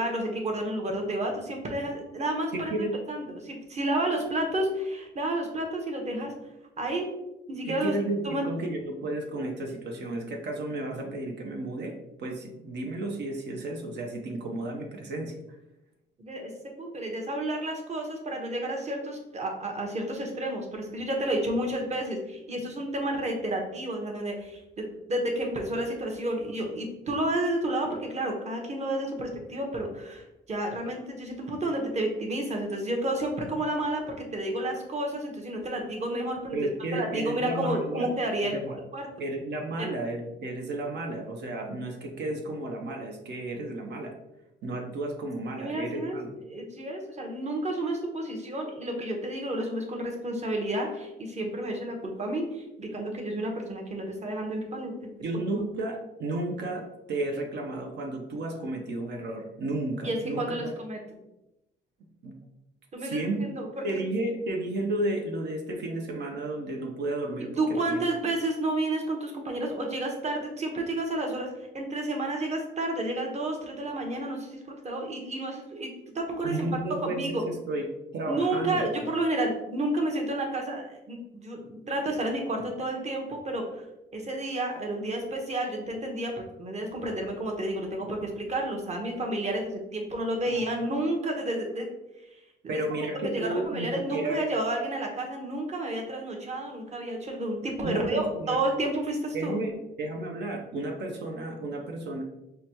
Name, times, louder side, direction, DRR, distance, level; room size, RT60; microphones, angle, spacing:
voice 1, 0.0-2.7 3.1-6.3 6.8-7.1 7.5-7.9 8.2-8.5 16.2-16.5 16.8-24.6 25.1-36.6 36.9-38.6 38.9-39.0 39.8-39.9 45.6-46.2 46.5-55.1 60.0-61.0 62.9-63.2 63.5-63.7 63.9-64.0 67.6-71.5 71.7-76.7 77.0-77.4 78.3-83.6 84.1-91.9 92.6-92.8 93.3-99.6, right 1 dB, 35° right, 1 dB, 0.9 m, -31 dB
voice 2, 2.5-2.9 7.7-15.3 36.5-38.1 38.4-38.8 39.2-44.1 44.6-46.3 55.2-60.6 62.2-62.3 63.0-63.5 63.8-67.6 67.9-68.0 76.4-77.9 78.1-78.8 90.5-90.7 92.7-94.4 97.8-98.6 99.3-102.2, right 2 dB, 60° right, 1 dB, 0.7 m, -32 dB
4.9 x 2.2 x 2.9 m, 0.93 s
cardioid pair, 90°, 20 cm